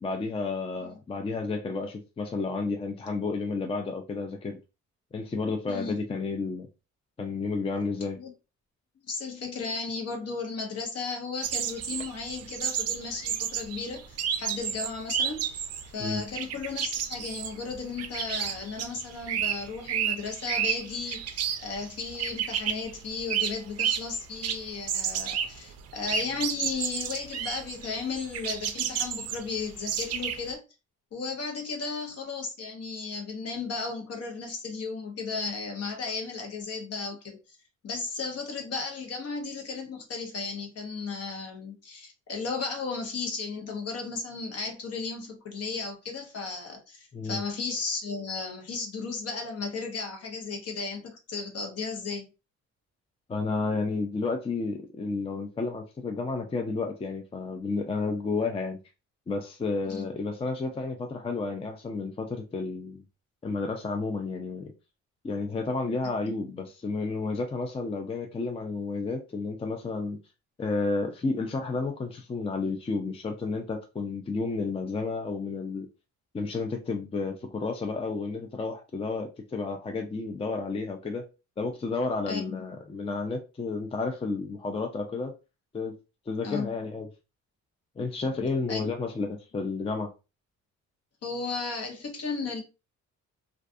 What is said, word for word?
بعديها بعديها اذاكر بقى، اشوف مثلا لو عندي امتحان بقى اليوم اللي بعده او كده اذاكر. انتي برضه في اعدادي كان ايه ال... كان يومك بيعمل ازاي؟ نفس الفكرة يعني برضو المدرسة هو كان روتين معين كده، فضل ماشي فترة كبيرة لحد الجامعة مثلا. امم. فكان كله نفس الحاجة، يعني مجرد ان انت ان انا مثلا بروح المدرسة باجي، آه، في امتحانات، في واجبات بتخلص، في آه، آه، يعني واجب بقى بيتعمل، ده في امتحان بكرة بيتذاكر له كده. وبعد كده خلاص يعني بننام بقى ونكرر نفس اليوم وكده، ما عدا أيام الأجازات بقى وكده. بس فترة بقى الجامعة دي اللي كانت مختلفة، يعني كان آم، اللي هو بقى هو مفيش، يعني انت مجرد مثلا قاعد طول اليوم في الكلية او كده، ف امم. فمفيش آه، مفيش دروس بقى لما ترجع او حاجة زي كده. يعني انت كنت بتقضيها ازاي؟ فانا يعني دلوقتي لو نتكلم عن فتره الجامعه انا فيها دلوقتي يعني، فانا جواها يعني. بس مم. آه، بس انا شايفها يعني فتره حلوه، يعني احسن من فتره ال- المدرسه عموما يعني. يعني هي طبعا ليها عيوب، بس من مميزاتها مثلا لو جينا نتكلم عن المميزات ان انت مثلا آه، في الشرح ده ممكن تشوفه من على اليوتيوب، مش شرط ان انت تكون تجيبه من الملزمه او من ال... اللي مش لازم تكتب في كراسه بقى، وان انت تروح تدور تكتب على الحاجات دي وتدور عليها وكده. ده ممكن تدور على ال... ايوه. من على النت، انت عارف المحاضرات او كده ت- تذاكرها اه. يعني عادي. انت شايف ايه المميزات مثلا اللي كانت في الجامعه؟ هو الفكرة ان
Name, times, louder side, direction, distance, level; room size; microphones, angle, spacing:
voice 1, 0.0-4.6 5.1-6.7 7.2-8.2 16.0-16.2 47.1-47.4 53.3-58.8 59.3-63.0 63.4-64.7 65.2-70.2 70.6-75.9 76.3-81.3 81.6-85.3 85.7-86.0 86.3-87.1 88.0-90.1, left 3 dB, 20° left, 0.4 m, -31 dB
voice 2, 5.7-6.0 8.1-8.3 9.1-15.4 15.9-30.6 31.1-37.4 37.8-52.2 59.9-60.1 66.2-66.3 82.3-82.6 86.4-86.7 88.7-89.0 91.2-92.6, left 4 dB, 55° left, 0.9 m, -35 dB
sound 1, 11.4-15.9 16.2-24.2 24.4-30.5, right 9 dB, 55° right, 0.4 m, -31 dB
2.4 x 2.2 x 2.5 m
cardioid pair, 90°, 30 cm